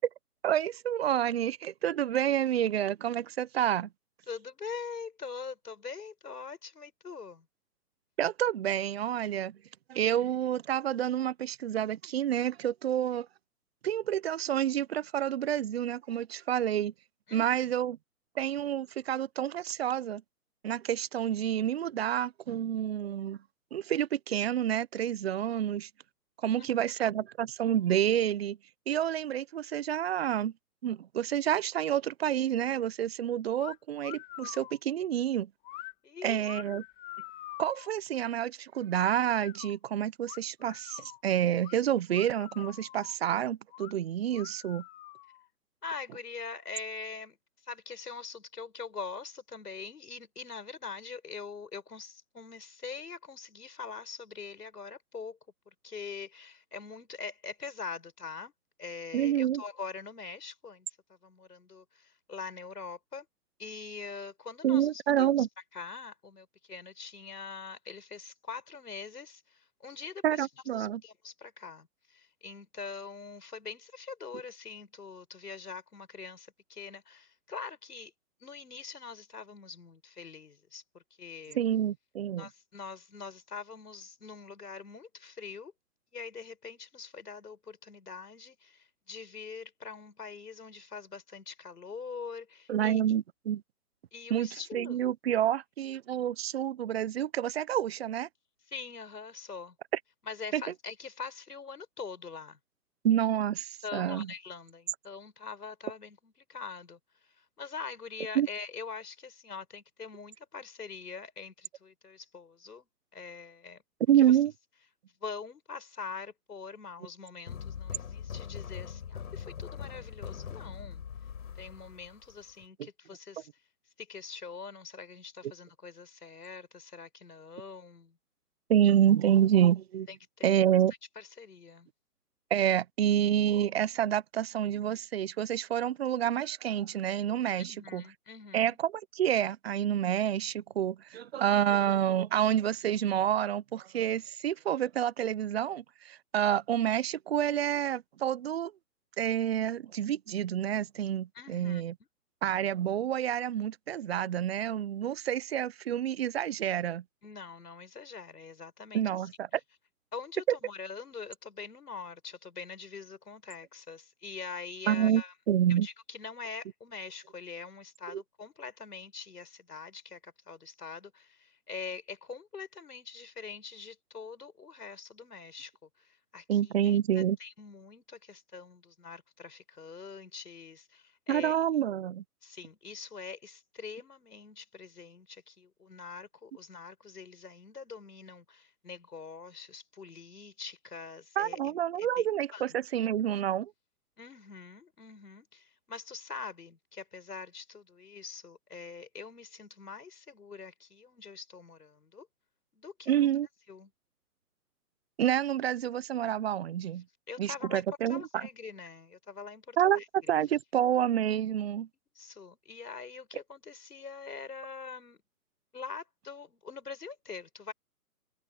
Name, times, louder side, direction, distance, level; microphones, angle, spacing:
voice 1, 0.4-3.9 8.2-9.6 9.9-13.3 13.8-16.9 17.3-18.0 18.4-20.2 20.6-23.4 23.7-25.9 26.4-28.6 28.9-30.5 30.8-35.5 36.2-36.8 37.6-44.8 59.1-59.6 64.6-65.5 70.2-71.0 81.5-82.5 92.7-93.6 94.3-98.3 100.5-100.6 103.0-104.3 108.3-108.5 114.1-114.5 128.7-130.1 130.4-130.9 132.5-138.0 138.5-148.7 149.2-151.9 152.4-157.0 158.9-159.5 164.9-165.9 168.1-168.2 176.5-177.4 181.3-182.2 191.4-193.7 203.1-203.5 205.2-207.0 207.4-208.5 209.8-210.0 210.3-211.9, right 10 dB, 40° right, 1.0 m, -28 dB
voice 2, 4.3-7.5 17.3-17.7 26.6-26.7 36.0-36.5 45.8-47.4 47.6-55.4 55.7-58.5 58.8-63.3 63.6-65.5 65.7-78.1 78.4-81.6 82.4-85.7 86.1-93.0 94.1-95.0 98.7-99.8 100.2-102.6 103.8-112.9 113.1-113.8 114.3-114.4 115.2-121.0 121.5-123.5 124.0-128.2 130.1-130.7 131.2-131.9 137.6-138.8 151.3-151.8 157.2-159.0 160.1-165.3 165.7-175.7 176.0-181.6 182.4-192.8 194.2-202.3 202.7-203.3 203.7-203.9 207.3-210.3 212.2-215.2 215.7-217.7, left 5 dB, 80° left, 7.2 m, -44 dB
sound 1, 33.6-33.8 34.0-34.8 35.6-35.9 36.4-38.0 38.9-39.8 40.3-41.2 41.6-41.8 42.1-43.2 43.7-43.9 44.3-45.4, left 16 dB, 15° left, 3.0 m, -45 dB
sound 2, 117.5-122.6, left 7 dB, 60° left, 5.9 m, -41 dB
hypercardioid pair, 150°, 46 cm